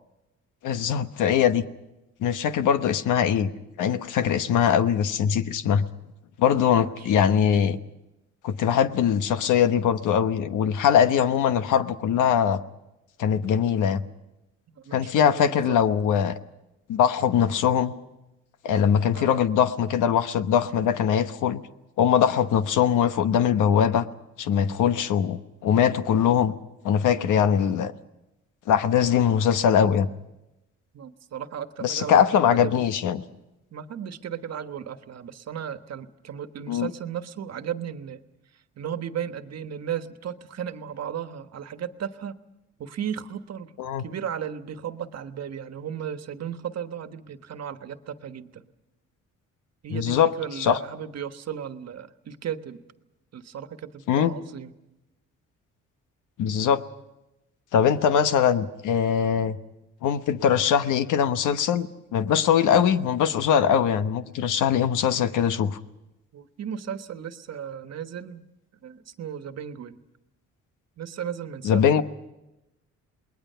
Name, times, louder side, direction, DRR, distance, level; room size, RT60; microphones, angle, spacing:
voice 1, 0.6-1.6 2.2-3.5 3.8-5.9 6.4-7.8 8.4-12.6 13.2-14.0 14.9-16.3 16.9-17.9 18.6-21.6 22.0-24.1 24.4-26.5 26.8-27.9 28.7-30.1 31.8-33.2 36.7-36.9 43.8-44.0 49.9-50.8 54.1-54.3 56.4-56.8 57.7-59.6 60.0-65.8 71.6-72.0, left 8 dB, 85° left, 10 dB, 1.2 m, -22 dB
voice 2, 6.5-7.1 14.7-15.8 19.1-19.4 30.9-32.2 32.5-32.8 33.7-38.2 38.8-42.3 42.8-43.7 44.0-48.6 49.8-52.8 53.3-54.7 66.3-68.4 68.8-70.0 71.0-72.0, right 8 dB, 60° right, 9 dB, 1.4 m, -35 dB
28.5 x 20.5 x 5.7 m, 0.95 s
cardioid pair, 90°, 30 cm